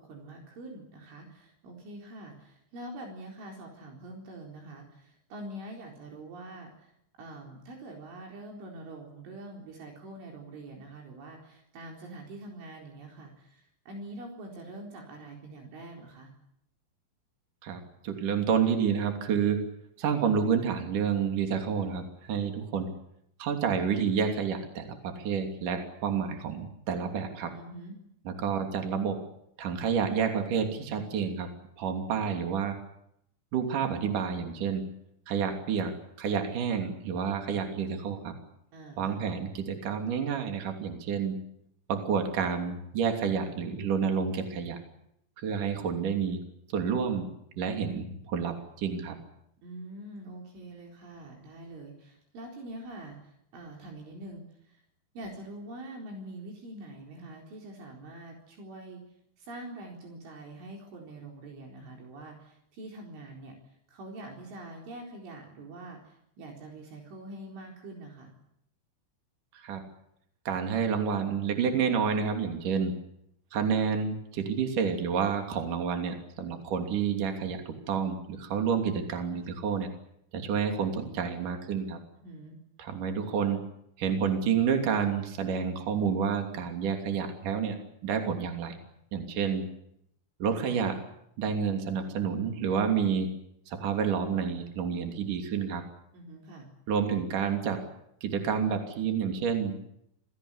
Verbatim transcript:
คนมากขึ้นนะคะโอเคค่ะแล้วแบบนี้ค่ะสอบถามเพิ่มเติมนะคะตอนนี้อยากจะรู้ว่าถ้าเกิดว่าเริ่มรณรงค์เรื่องรีไซเคิลในโรงเรียนนะคะหรือว่าตามสถานที่ทำงานอย่างเงี้ยค่ะอันนี้เราควรจะเริ่มจากอะไรเป็นอย่างแรกเหรอคะครับจุดเริ่มต้นที่ดีนะครับคือสร้างความรู้พื้นฐานเรื่องรีไซเคิลนะครับให้ทุกคนเข้าใจวิธีแยกขยะแต่ละประเภทและความหมายของแต่ละแบบครับอือฮึแล้วก็จัดระบบถังขยะแยกประเภทที่ชัดเจนครับพร้อมป้ายหรือว่ารูปภาพอธิบายอย่างเช่นขยะเปียกขยะแห้งหรือว่าขยะรีไซเคิลครับวางแผนกิจกรรมง่ายๆนะครับอย่างเช่นประกวดการแยกขยะหรือรณรงค์เก็บขยะ เพื่อให้คนได้มีส่วนร่วมและเห็นผลลัพธ์จริงครับอืมโอเคเลยค่ะได้เลยแล้วทีเนี้ยค่ะอ่าถามอีกนิดหนึ่งอยากจะรู้ว่ามันมีวิธีไหนไหมคะที่จะสามารถช่วยสร้างแรงจูงใจให้คนในโรงเรียนนะคะหรือว่าที่ทำงานเนี่ยเขาอยากที่จะแยกขยะหรือว่าอยากจะรีไซเคิลให้มากขึ้นน่ะค่ะครับการให้รางวัลเล็กๆน้อยๆนะครับอย่างเช่นคะแนนสิทธิพิเศษหรือว่าของรางวัลเนี่ยสำหรับคนที่แยกขยะถูกต้องหรือเข้าร่วมกิจกรรมรีไซเคิลเนี่ยจะช่วยให้คนสนใจมากขึ้นครับอือฮึทำให้ทุกคนเห็นผลจริงด้วยการแสดงข้อมูลว่าการแยกขยะแล้วเนี่ยได้ผลอย่างไรอย่างเช่นลดขยะได้เงินสนับสนุนหรือว่ามีสภาพแวดล้อมในโรงเรียนที่ดีขึ้นครับ อือฮึค่ะ รวมถึงการจัดกิจกรรมแบบทีมอย่างเช่น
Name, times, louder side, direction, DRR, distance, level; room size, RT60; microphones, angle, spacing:
voice 1, 0.0-6.9 7.2-16.3 27.5-28.0 38.7-39.2 49.6-54.8 55.1-59.0 59.4-63.6 63.9-68.3 82.2-82.6 96.1-96.7, right 1 dB, 75° right, 1 dB, 6.6 m, -45 dB
voice 2, 17.6-19.6 20.0-22.9 23.4-27.5 28.3-29.2 29.6-31.5 31.8-32.8 33.5-34.8 35.3-38.3 39.0-41.4 41.9-44.8 45.4-46.4 46.7-47.3 47.6-49.2 69.5-69.9 70.5-73.0 73.5-79.9 80.3-82.0 82.8-83.7 84.0-87.8 88.0-88.8 89.1-89.7 90.4-91.0 91.4-93.3 93.7-95.8 96.9-97.8 98.2-99.8, right 6 dB, 45° right, 4 dB, 4.1 m, -29 dB
27.0 x 18.5 x 9.8 m, 0.76 s
omnidirectional pair, 5.5 m